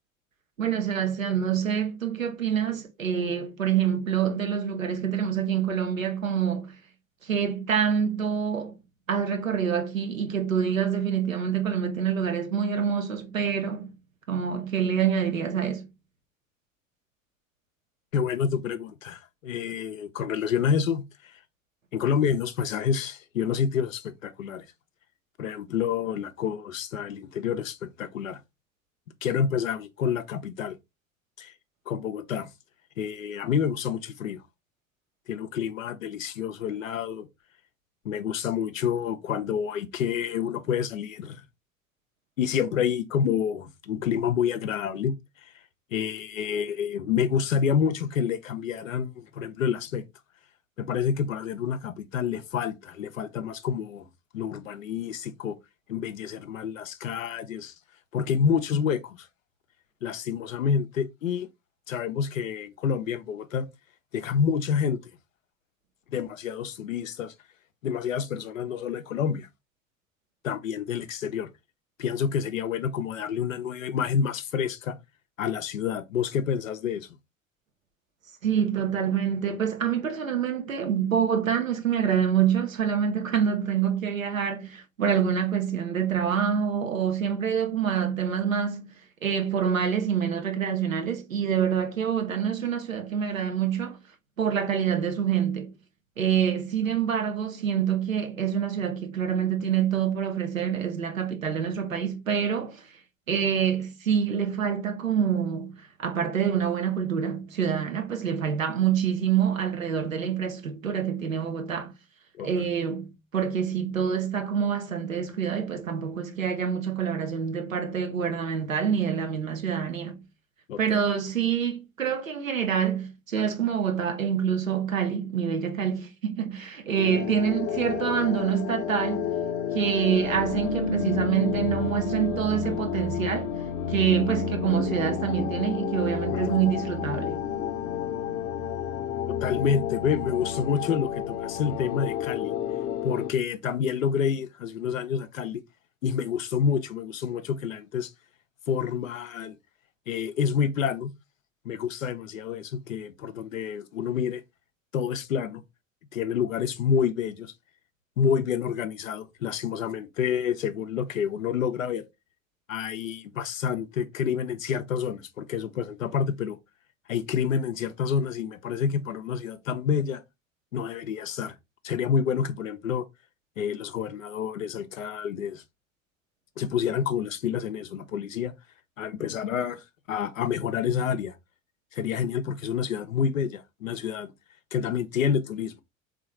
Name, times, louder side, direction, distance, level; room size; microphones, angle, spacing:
voice 1, 0.6-6.8 7.2-8.7 9.1-13.9 14.3-15.8 78.4-88.9 89.2-94.0 94.4-95.7 96.2-102.8 103.3-111.9 112.4-120.2 120.8-129.3 129.7-133.5 133.9-137.4, right 8 dB, 85° right, 0.8 m, -26 dB
voice 2, 18.1-21.4 21.9-24.7 25.4-28.4 29.2-30.8 31.4-31.5 31.9-32.5 33.0-34.4 35.3-37.3 38.0-41.4 42.4-45.2 45.4-45.5 45.9-50.0 50.8-54.1 54.3-55.6 55.9-57.7 58.1-59.3 60.0-61.5 61.9-63.7 64.1-65.0 66.1-67.3 67.8-69.5 70.4-71.5 72.0-75.0 75.4-77.1 112.4-112.5 120.7-121.0 136.3-136.5 139.4-142.5 143.0-145.6 146.0-148.1 148.7-149.6 150.1-151.1 151.6-154.4 154.9-155.6 156.1-157.5 158.2-162.0 162.7-166.6 167.1-170.2 170.7-171.6 171.8-173.0 173.6-175.6 176.6-178.5 179.0-181.4 181.9-184.3 184.7-185.8, left 7 dB, 80° left, 0.6 m, -28 dB
sound 1, 127.0-143.3, left 7 dB, 35° left, 0.8 m, -30 dB
3.8 x 2.5 x 4.2 m
figure-of-eight pair, 70°, 39 cm